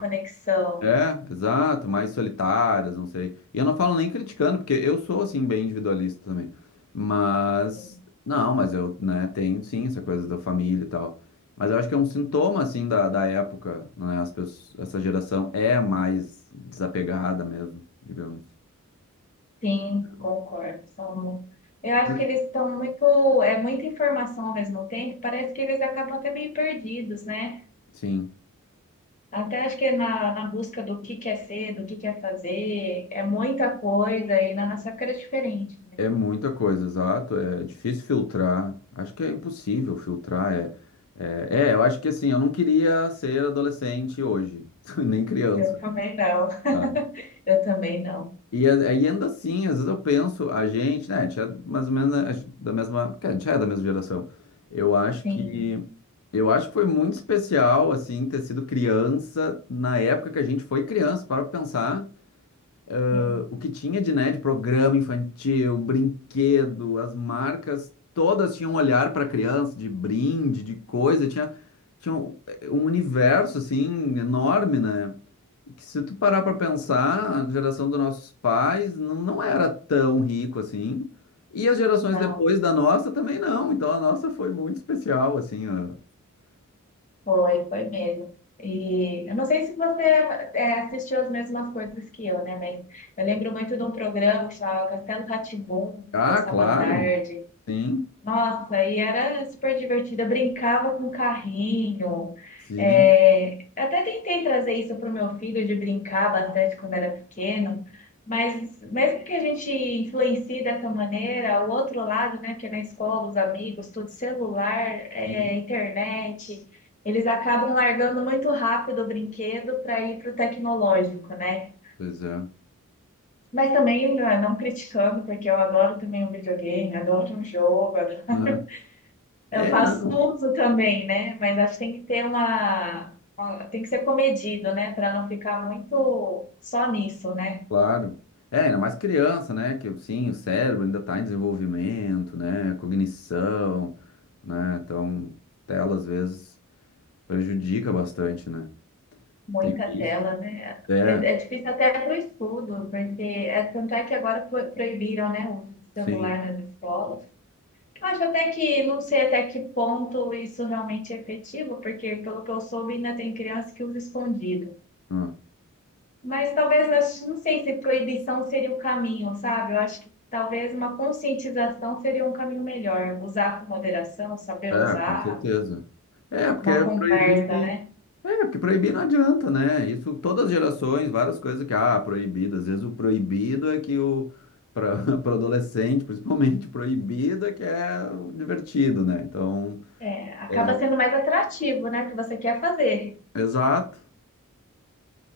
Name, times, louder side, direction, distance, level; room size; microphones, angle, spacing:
voice 1, 0.0-0.8 19.6-21.5 21.8-27.6 29.3-35.8 45.5-48.3 55.2-55.5 63.1-63.3 82.0-82.4 87.3-88.3 88.6-97.4 98.2-107.9 108.3-116.6 117.0-121.9 123.5-128.8 129.5-133.1 133.4-137.7 149.5-150.8 151.0-155.7 156.0-157.2 158.0-164.7 166.2-170.0 170.3-175.4 176.6-177.9 190.0-193.2, left 3 dB, 35° left, 0.9 m, -25 dB
voice 2, 0.8-6.5 6.9-7.8 8.3-11.1 11.6-18.4 22.1-22.2 28.0-28.3 36.0-40.7 41.2-45.6 46.7-46.9 48.5-54.3 54.7-55.8 56.3-62.1 62.9-67.8 68.2-71.5 72.0-75.1 75.8-81.1 81.5-86.0 96.1-97.1 97.7-98.1 102.7-103.1 115.3-115.5 122.0-122.5 128.3-128.6 129.5-130.2 137.7-138.1 138.5-143.9 144.4-145.3 145.7-146.4 147.3-148.7 149.6-150.1 150.9-151.2 156.1-156.3 165.1-165.3 174.7-175.8 176.3-177.7 178.2-184.3 184.8-189.8 190.5-190.8 193.4-193.9, left 5 dB, 80° left, 0.5 m, -24 dB
4.9 x 2.5 x 2.7 m
head